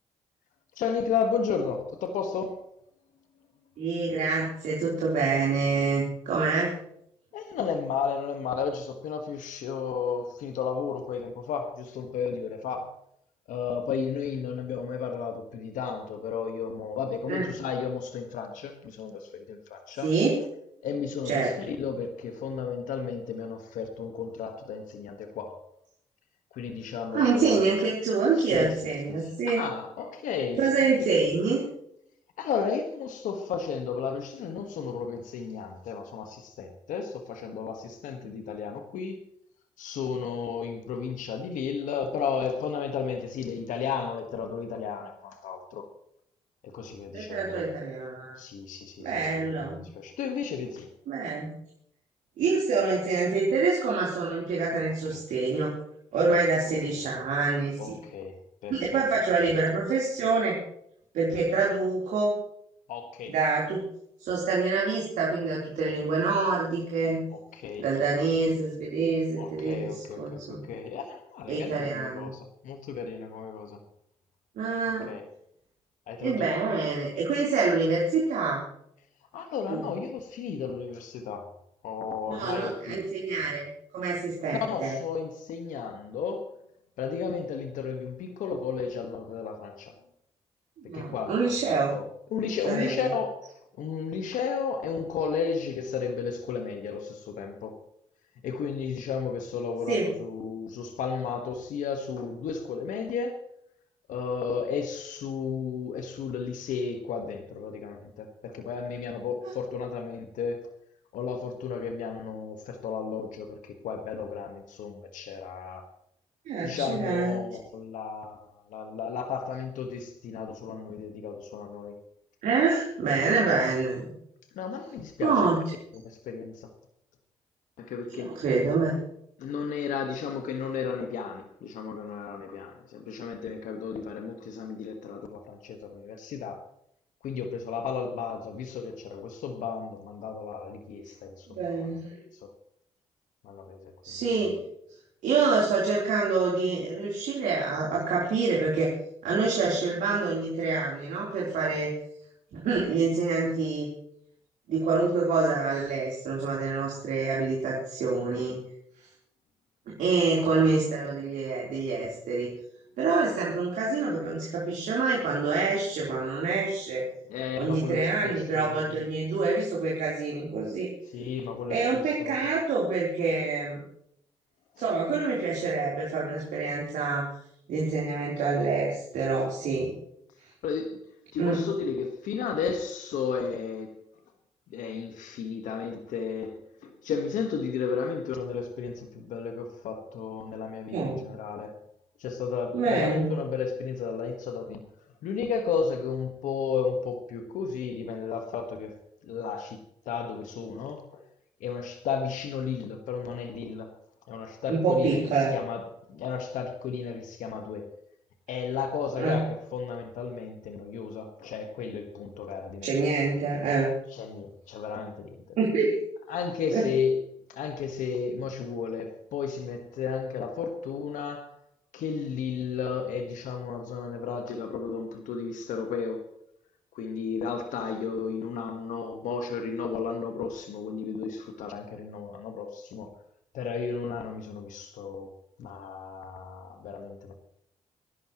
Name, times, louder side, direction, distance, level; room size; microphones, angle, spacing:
voice 1, 0.7-2.7 7.3-12.9 13.5-20.1 20.8-25.6 26.5-27.6 28.4-28.6 29.1-30.7 32.4-39.2 39.8-45.9 46.6-47.6 48.4-50.9 56.9-57.0 57.8-58.8 62.9-63.3 67.3-67.8 69.4-73.8 75.1-75.2 76.1-76.5 79.3-81.5 81.8-83.0 84.4-86.5 87.0-90.0 90.8-91.5 91.9-97.8 98.4-103.4 104.1-110.7 111.1-115.9 116.6-122.0 123.2-123.3 124.5-125.4 126.0-126.7 127.8-128.4 129.4-136.6 137.2-142.5 143.4-144.4 151.3-151.5 158.0-158.5 167.3-169.0 171.1-172.4 174.8-174.9 180.6-181.1 181.3-184.0 184.7-191.8 192.2-194.9 195.2-199.0 199.3-199.8 200.0-201.2 201.6-203.9 204.3-205.2 205.5-207.9 208.5-212.9 214.1-215.6 216.3-217.2 217.5-221.6 221.9-226.2 226.9-233.1 233.5-235.3 235.6-237.3, left 6 dB, 75° left, 1.5 m, -33 dB
voice 2, 3.8-6.7 17.3-17.5 20.0-20.4 21.2-21.5 27.1-29.6 30.6-31.6 47.1-48.4 49.0-49.8 51.1-51.5 52.4-55.7 56.1-58.0 58.7-60.6 61.1-62.4 63.3-63.8 64.2-67.2 67.8-70.6 71.5-72.3 74.6-75.1 76.2-78.6 79.7-79.9 82.3-83.7 83.9-84.9 90.8-91.9 92.6-93.1 99.9-100.1 116.5-117.4 122.4-124.1 125.2-125.6 128.1-129.0 141.5-142.1 144.0-144.6 145.2-148.9 149.2-151.9 152.5-153.9 154.7-158.6 159.9-162.5 163.0-167.1 167.6-170.9 171.7-173.8 174.8-177.3 177.7-179.9 181.4-181.6 190.9-191.2 192.7-193.3 204.7-205.5 209.2-209.4 212.8-213.9 215.6-215.9 216.7-216.8, right 4 dB, 75° right, 3.6 m, -26 dB
23.0 x 11.5 x 3.1 m
hypercardioid pair, 50°, 13 cm